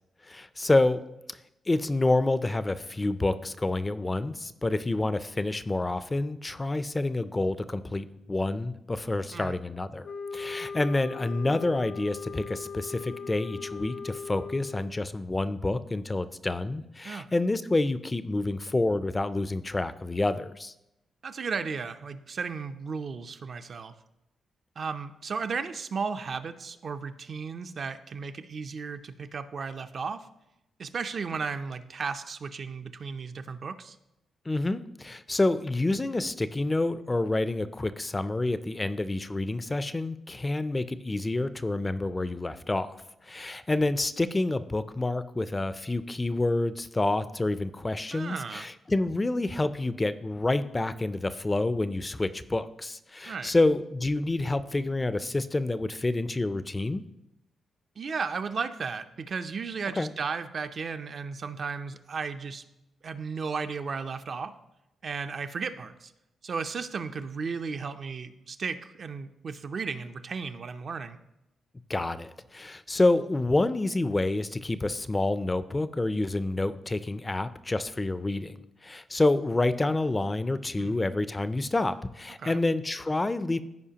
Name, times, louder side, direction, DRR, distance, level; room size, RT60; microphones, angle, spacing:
voice 1, 0.3-1.0 1.7-10.1 10.3-20.7 34.5-42.9 43.3-57.0 60.0-60.1 71.9-83.6, left 2 dB, 20° left, 13 dB, 0.4 m, -28 dB
sound 1, 10.0-14.9, left 5 dB, 75° left, 0.6 m, -39 dB
voice 2, 21.2-23.9 24.8-30.3 30.8-34.0 48.1-48.7 53.3-53.5 58.0-62.6 63.0-64.5 65.0-66.1 66.4-71.2 80.8-81.0 82.4-82.6, right 5 dB, 50° right, 8 dB, 0.5 m, -34 dB
14.5 x 5.0 x 2.9 m, 0.88 s
cardioid pair, 85°, 0 cm